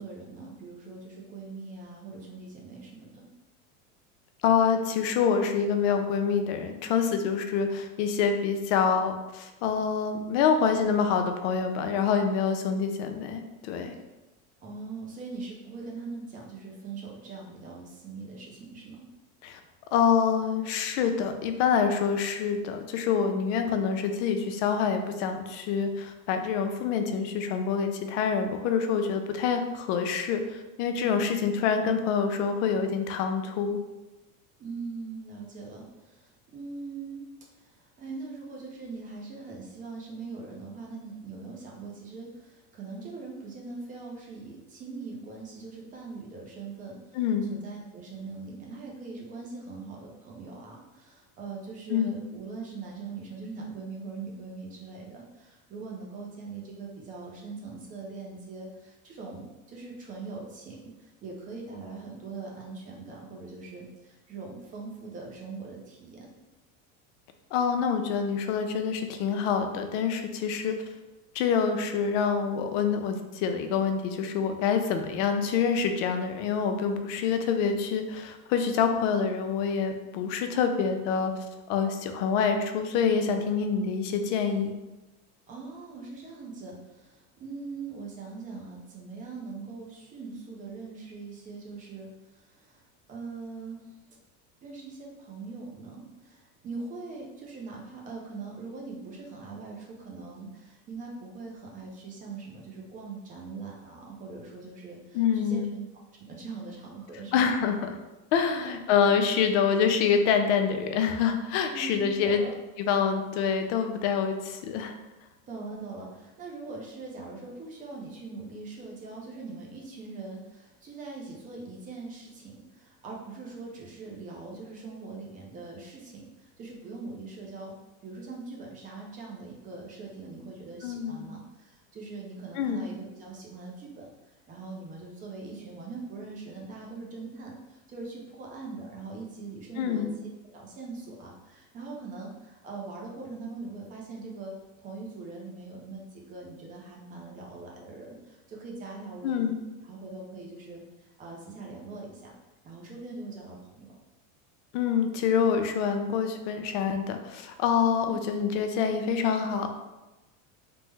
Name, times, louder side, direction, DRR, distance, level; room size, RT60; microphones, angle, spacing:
voice 1, 0.0-3.2 13.9-14.1 14.6-19.1 31.2-31.3 34.6-47.2 47.5-66.3 85.5-92.8 93.1-94.1 94.6-105.8 106.2-107.5 108.6-108.7 111.7-112.6 115.5-127.7 128.0-140.3 140.5-149.5 149.8-152.4 152.6-153.9 158.0-158.2, right 4 dB, 20° right, -2 dB, 0.3 m, -41 dB
voice 2, 4.4-13.9 19.4-19.6 19.9-33.8 47.1-47.5 51.9-52.1 67.5-70.8 71.3-81.3 81.7-84.7 105.1-105.7 107.3-107.8 108.3-112.4 112.8-114.9 130.8-131.3 132.6-132.8 139.8-140.1 149.2-149.6 154.7-159.7, left 6 dB, 60° left, 6 dB, 0.5 m, -26 dB
3.4 x 2.0 x 3.1 m, 1.1 s
supercardioid pair, 135°, 43 cm